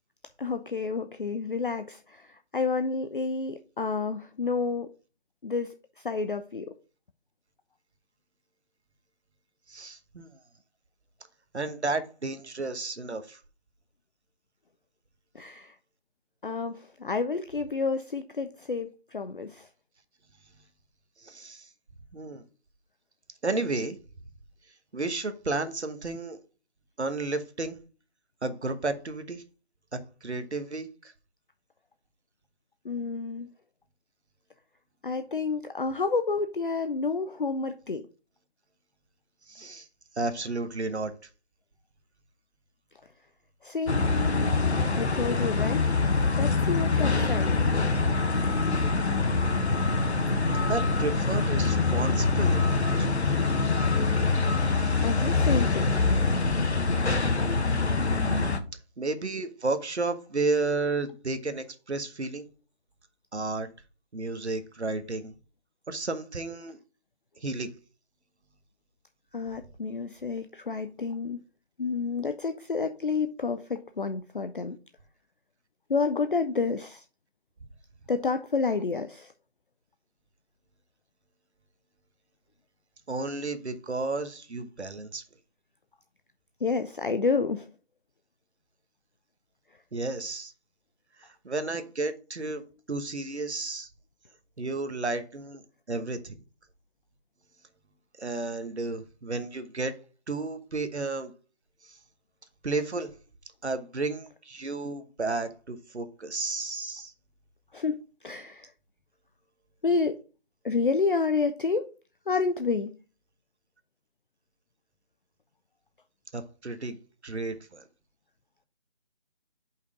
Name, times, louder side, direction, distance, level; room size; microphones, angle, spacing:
voice 1, 0.4-4.9 5.4-6.7 15.3-15.8 16.4-19.7 32.8-33.5 35.0-38.1 43.6-44.0 45.0-45.9 46.4-47.5 55.0-55.9 69.3-71.4 71.8-74.8 75.9-77.0 78.1-79.3 86.6-87.7 107.7-108.7 109.8-110.2 110.6-111.9 112.3-113.0, left 4 dB, 50° left, 0.5 m, -29 dB
voice 2, 9.7-10.3 11.5-13.4 21.2-21.7 22.1-22.4 23.4-24.0 24.9-26.4 27.0-27.8 28.4-29.4 29.9-31.1 39.5-39.9 40.1-41.1 50.7-53.1 57.7-57.8 59.0-62.4 63.3-63.7 64.1-65.3 65.9-66.8 67.4-67.7 83.1-85.2 89.9-90.5 91.2-92.6 92.9-93.9 94.6-95.6 95.9-96.4 98.2-99.9 100.3-101.3 101.8-102.0 102.6-103.1 103.6-107.1 116.3-117.0 117.2-117.8, right 3 dB, 85° right, 1.2 m, -32 dB
sound 1, 43.9-58.6, left 3 dB, 75° left, 1.3 m, -24 dB
5.5 x 4.6 x 5.1 m
figure-of-eight pair, 170°, 33 cm